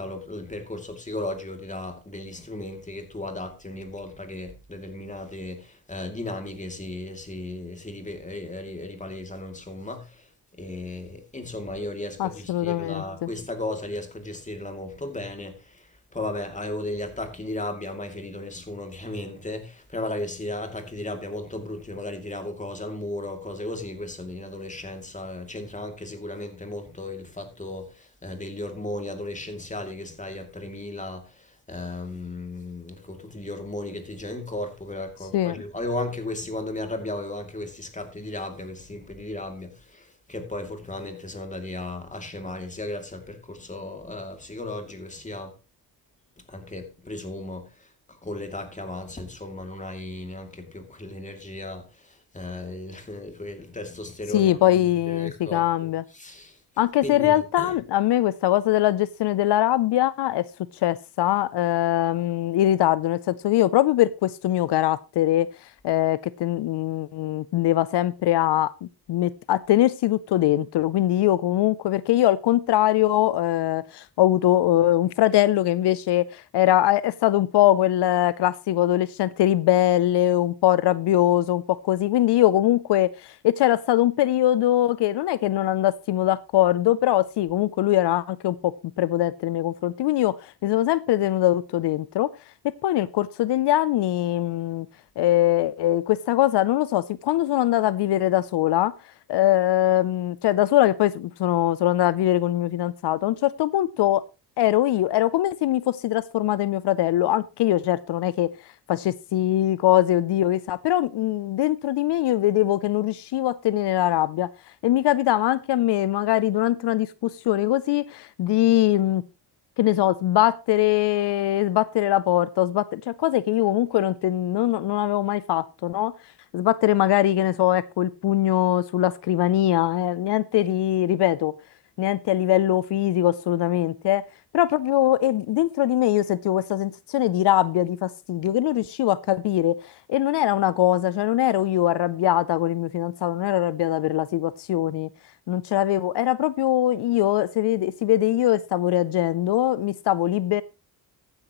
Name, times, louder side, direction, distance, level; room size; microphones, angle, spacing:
voice 1, 0.0-45.5 46.5-56.6 57.0-57.8, left 2 dB, 20° left, 2.6 m, -35 dB
voice 2, 12.2-13.3 35.3-35.6 54.3-56.0 56.8-60.5 60.8-92.3 92.8-94.9 95.2-98.9 99.3-104.2 104.6-108.5 108.9-114.5 114.8-119.2 119.8-126.1 126.5-131.5 132.0-134.2 134.5-145.1 145.5-150.6, left 13 dB, 80° left, 0.6 m, -22 dB
15.0 x 9.8 x 3.0 m
cardioid pair, 105°, 41 cm